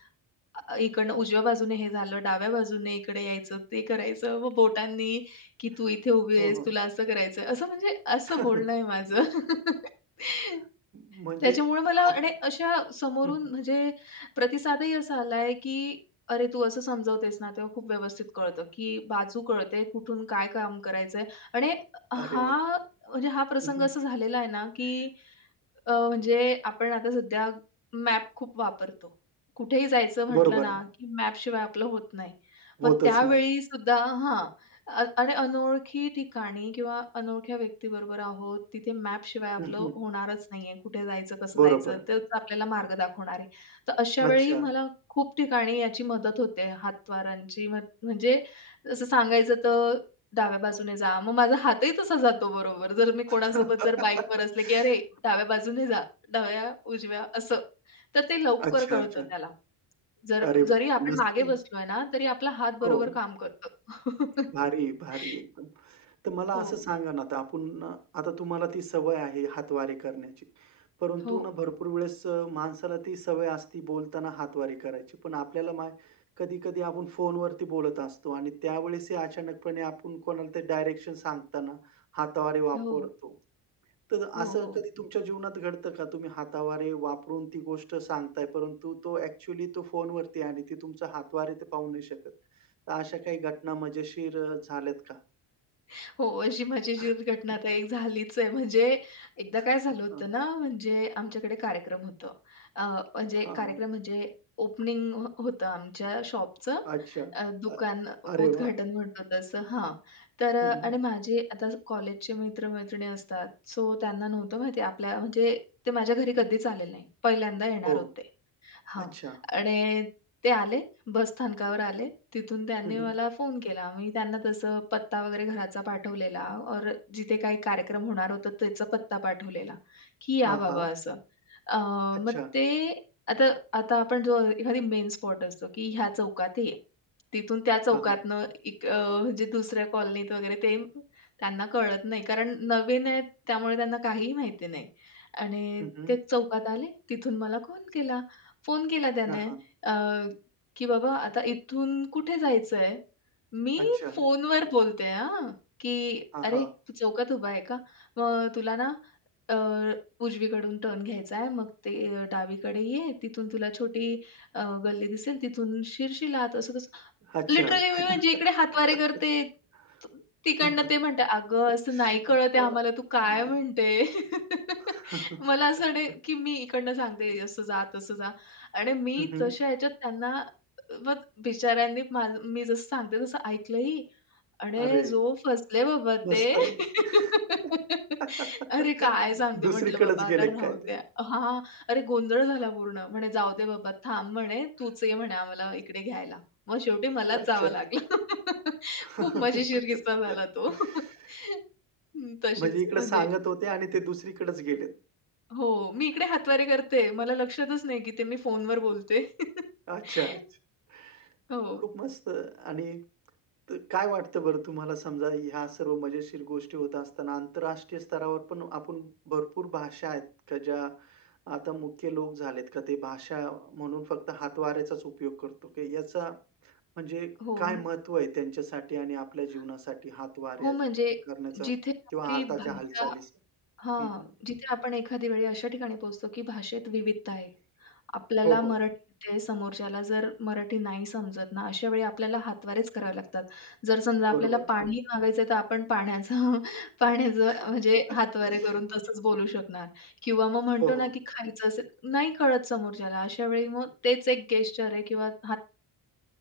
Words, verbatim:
अ, इकडनं उजव्या बाजूने हे झालं, डाव्या बाजूने इकडे यायचं, ते करायचं. मग बोटांनी, की "तू इथे उभी हो, आहेस, हो. तुला असं करायचं." असं म्हणजे असं बोलणं आहे माझं. म्हणजे त्याच्यामुळे मला आप आणि अशा हं, समोरून हं. म्हणजे प्रतिसादही असा आलाय, की "अरे, तू असं समजवतेस ना, तेव्हा खूप व्यवस्थित कळतं, की बाजू कळते, कुठून काय काम करायचंय." आणि अरे वाह! हा म्हणजे हा हं, प्रसंग हं. असा झालेला आहे ना, की अ, म्हणजे आपण आता सध्या मॅप खूप वापरतो. कुठेही जायचं म्हटलं बरोबर आहे. ना, की मॅपशिवाय आपलं होत नाही. मग होतच नाही. त्यावेळी सुद्धा हां. अ, आणि अनोळखी ठिकाणी किंवा अनोळख्या व्यक्तीबरोबर आहोत, तिथे मॅपशिवाय हं, आपलं हं. होणारच नाहीये. कुठे जायचं, कसं जायचं, बरोबर. तोच आपल्याला मार्ग दाखवणार आहे. तर अशा वेळी अच्छा. मला खूप ठिकाणी याची मदत होते हातवारांची. म्ह म्हणजे असं सांगायचं तर डाव्या बाजूने जा. मग माझा हातही तसा जातो बरोबर. जर मी कोणासोबत जर बाईकवर असले, की "अरे, डाव्या बाजूने जा." डाव्या, उजव्या असं. तर ते लवकर अच्छा, कळतं अच्छा. त्याला. जर अरे वाह! जरी आपण मस्त मागे आहे. बसलोय ना, तरी आपला हात हो. बरोबर काम करतं. भारी, भारी एकदम. तर मला असं हो. सांगा ना, आता आपण ना आता तुम्हाला ती सवय आहे हातवारे करण्याची. हो. परंतु ना भरपूर वेळेस अ, माणसाला ती सवय असते बोलताना हातवारे करायची. पण आपल्याला मा कधी-कधी आपण फोनवरती बोलत असतो आणि त्यावेळेसही अचानकपणे आपण कोणाला ते डायरेक्शन सांगताना हातावारे हो. वापरतो. तर हो, असं हो. कधी तुमच्या जीवनात घडतं का? तुम्ही हातावारे वापरून ती गोष्ट सांगताय, परंतु तो ॲक्चुअली तो फोनवरती आहे आणि ती तुमचा हातवारे ते पाहू नाही शकत. तर अशा काही घटना मजेशीर अ, झाल्यात का? हो, अशी मजेशीर घटना तर एक झालीच आहे. म्हणजे एकदा काय झालं हां. होतं ना, म्हणजे आमच्याकडे कार्यक्रम होतं. अ, म्हणजे हां, हां. कार्यक्रम म्हणजे ओपनिंग हो होतं आमच्या शॉपचं. अच्छा. अ, अ, दुकान अरे वाह! उद्घाटन म्हणतो तसं हां. तर अ, हं, हं. आणि माझे आता कॉलेजचे मित्र-मैत्रिणी असतात. सो त्यांना नव्हतं माहिती आपल्या म्हणजे ते माझ्या घरी कधीच आलेले नाही. पहिल्यांदा हो. येणार होते. हां. अच्छा. आणि ते आले, बस स्थानकावर आले. तिथून हं, त्यांनी हं. मला फोन केला. मी त्यांना तसं पत्ता वगैरे घराचा पाठवलेला और जिथे काही कार्यक्रम होणार होता त्याचा पत्ता पाठवलेला, की या हां, बाबा हां. असं. अ, मग अच्छा. ते आता आता आपण जो एखादी मेन स्पॉट असतो, की ह्या चौकात ये. तिथून त्या हां, हां. चौकातनं एक अ, म्हणजे दुसऱ्या कॉलनीत वगैरे ते त्यांना कळत नाही. कारण नवीन आहेत त्यामुळे त्यांना काहीही माहिती नाही. आणि हं, हं. ते चौकात आले. तिथून मला कॉल केला. फोन केला हां, त्याने हां. अ, की "बाबा आता इथून कुठे जायचंय?" मी अच्छा. फोनवर बोलते हां, की हां, "अरे, हां. तू चौकात उभा आहे का? मग तुला ना अ, उजवीकडून टर्न घ्यायचा आहे. मग ते अ, डावीकडे ये. तिथून तुला छोटी अ, गल्ली दिसेल. तिथून शिरशील आत." असं-तसं. अच्छा. लिटरली मी म्हणजे इकडे हातवारे करते. त तिकडनं ते म्हणते, "अगं, असं नाही कळत आहे अ, आम्हाला. तू काय म्हणते?" मला असं नाही, की मी इकडनं सांगते, "असं जा, तसं जा." आणि मी हं, हं. तशा ह्याच्यात त्यांना मग बिचाऱ्यांनी माझं मी जसं सांगते तसं ऐकलंही आणि अरे! जो फसले बाबा ते. मस्त आहे. अरे काय सांगते म्हटलं दुसरीकडेच बाबा आता गेले काय राहू ते? द्या. हां, अरे गोंधळ झाला पूर्ण. म्हणे "जाऊ दे बाबा थांब" म्हणे, "तूच ये" म्हणे आम्हाला इकडे घ्यायला. मग शेवटी मलाच जावं अच्छा. लागलं. खूप मजेशीर किस्सा झाला तो. हं, म्हणजे तशीच इकडे म्हणजे सांगत होते आणि ते दुसरीकडेच गेलेत. हो, मी इकडे हातवारे करते. मला लक्षातच नाही, की ते मी फोनवर बोलते. अच्छा, अच्छा. हो. खूप मस्त आणि त काय वाटतं बरं तुम्हाला समजा ह्या सर्व मजेशीर गोष्टी होत असताना आंतरराष्ट्रीय स्तरावर पण आपण भरपूर भाषा आहेत का ज्या आता मुख्य लोक झालेत का ते भाषा म्हणून फक्त हातवाऱ्याचाच उपयोग करतो, की याचा म्हणजे हो. काय महत्त्व आहे त्यांच्यासाठी आणि आपल्या जीवनासाठी हो, हातवारे म्हणजे करण्याचं जिथे किंवा आपली हाताच्या भाषा हालचालीचं? हं, हां, हं. जिथे आपण एखादी वेळी अशा ठिकाणी पोहोचतो, की भाषेत विविधता आहे. हो, आपल्याला हो. मराठी येते, समोरच्याला जर मराठी नाही समजत ना, अशा वेळी आपल्याला हातवारेच करावे लागतात. जर समजा आपल्याला बरोबर. पाणी मागायचं तर आपण पाण्याचं पाण्याचं म्हणजे हातवारे करून तसंच बोलू शकणार किंवा मग हो, म्हणतो ना, हो. की खायचं असेल, नाही कळत समोरच्याला. अशा वेळी मग तेच एक गेस्चर आहे किंवा हात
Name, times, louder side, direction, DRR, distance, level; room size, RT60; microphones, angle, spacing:
voice 1, 0.7-9.8 10.2-10.6 11.4-16.0 16.3-21.8 22.1-25.1 25.9-27.6 27.9-28.9 29.6-38.6 38.9-50.0 50.3-57.6 57.9-59.5 60.2-63.5 63.9-64.5 65.1-65.4 66.5-66.8 71.2-71.5 82.7-83.0 84.4-84.7 95.9-104.3 104.6-106.8 107.3-115.6 115.8-118.0 118.6-119.1 119.5-120.1 120.4-131.2 131.5-132.9 133.3-136.8 137.3-140.9 141.2-149.5 149.8-150.3 150.8-153.0 153.5-155.5 155.8-156.7 157.0-159.0 159.5-167.1 167.5-169.5 170.1-174.4 175.0-180.4 180.9-184.0 184.6-187.6 188.3-196.4 196.7-198.4 198.8-200.8 201.3-201.6 202.1-203.3 205.5-209.3 210.0-210.3 211.5-211.8 227.4-227.8 230.6-231.2 231.5-231.9 232.3-233.1 233.8-237.5 237.8-238.9 239.2-255.6, left 3 dB, 40° left, 6 dB, 1.5 m, -28 dB
voice 2, 8.3-8.6 10.9-11.6 12.0-12.1 13.2-13.4 22.1-22.5 23.6-23.9 30.3-30.8 32.8-33.4 39.6-39.9 41.5-42.0 44.2-44.6 53.5-54.2 54.6-54.9 58.6-59.2 60.4-60.7 61.0-61.5 62.8-63.1 64.5-70.3 70.6-76.0 76.4-81.8 82.1-83.3 84.1-92.1 92.9-95.2 97.0-97.1 99.5-99.6 100.1-100.2 103.4-103.8 106.8-107.3 107.7-107.8 108.3-108.7 110.6-110.9 117.8-118.1 119.0-119.4 122.8-123.1 130.5-130.9 132.3-132.5 137.9-138.2 145.8-146.1 149.3-149.6 153.8-154.2 156.3-156.7 167.3-168.2 170.6-170.7 171.9-172.2 172.6-172.8 173.2-173.6 175.0-175.4 179.2-179.5 184.8-185.2 186.2-186.8 188.2-190.8 197.3-197.8 199.0-199.4 200.3-200.4 200.7-200.8 202.5-204.9 209.9-210.4 210.9-211.3 211.8-213.0 213.7-226.4 227.0-227.3 227.6-230.8 231.3-231.7 232.1-233.2 234.0-234.3 238.4-238.7 244.3-244.6 247.5-247.7 250.8-251.1, right 9 dB, 40° right, 8 dB, 1.1 m, -31 dB
12.0 x 8.9 x 2.3 m, 0.31 s
cardioid pair, 170°, 42 cm